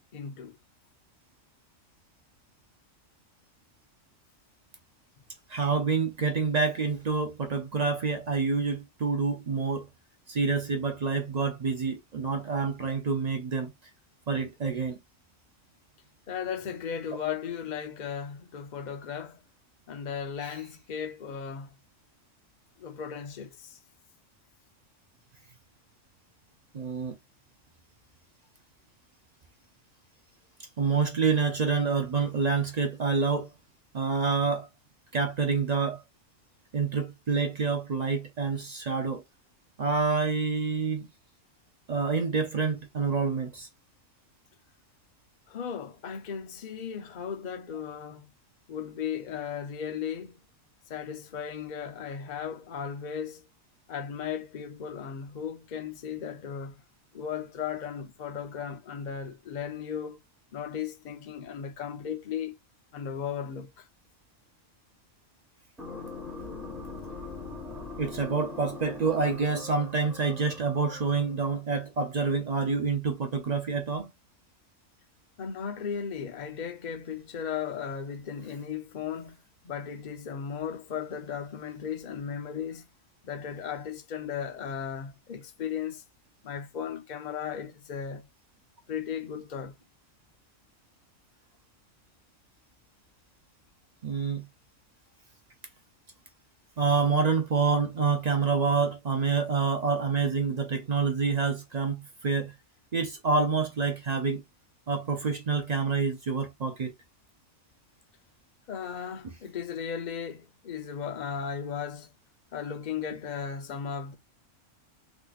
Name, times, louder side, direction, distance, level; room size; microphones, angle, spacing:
voice 1, 0.1-0.6 16.3-19.4 19.9-21.8 22.8-23.8 45.5-48.3 48.7-50.4 50.9-53.5 53.9-56.8 57.1-60.2 60.5-62.6 62.9-63.9 75.4-79.4 79.6-82.9 83.2-86.0 86.4-88.3 88.9-89.8 108.7-112.1 112.5-114.1, left 7 dB, 45° left, 0.6 m, -36 dB
voice 2, 5.5-9.9 10.3-13.7 14.3-15.0 20.4-20.5 26.7-27.1 30.8-33.5 33.9-34.7 35.1-36.0 36.7-39.2 39.8-41.1 41.9-43.7 68.0-74.1 94.0-94.4 96.8-102.5 102.9-104.4 104.9-106.9, right 5 dB, 60° right, 0.4 m, -27 dB
sound 1, 65.8-71.4, left 4 dB, ahead, 1.0 m, -42 dB
3.6 x 2.9 x 2.4 m
omnidirectional pair, 1.4 m